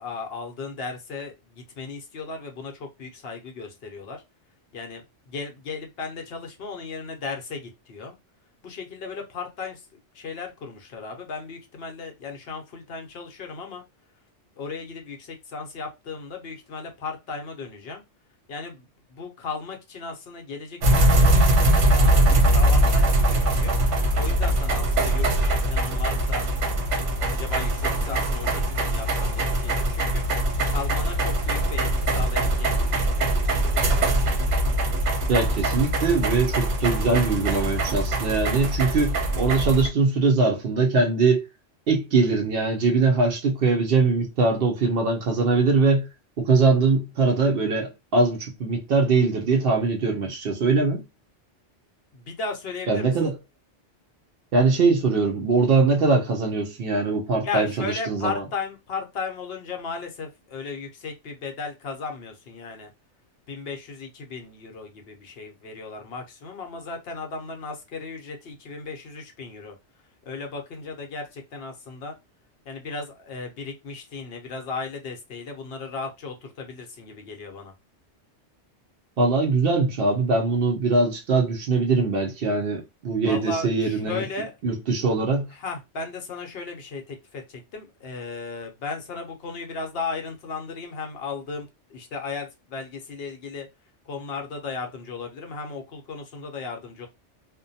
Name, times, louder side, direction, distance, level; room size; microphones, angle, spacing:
voice 1, 0.0-4.2 4.7-8.1 8.6-9.9 10.1-13.8 14.6-18.0 18.5-23.8 24.2-26.5 27.3-30.2 30.7-34.1 52.1-53.3 57.4-62.9 63.5-69.7 70.3-72.1 72.7-77.7 83.3-84.6 85.5-93.7 94.1-97.1, left 4 dB, 65° left, 0.8 m, -36 dB
sound 1, 20.8-39.9, right 1 dB, 85° right, 1.0 m, -22 dB
voice 2, 35.3-41.5 41.9-46.1 46.4-51.0 52.9-53.4 54.5-58.4 79.2-84.3 84.6-85.5, right 3 dB, 60° right, 0.7 m, -22 dB
2.5 x 2.1 x 2.6 m
omnidirectional pair, 1.2 m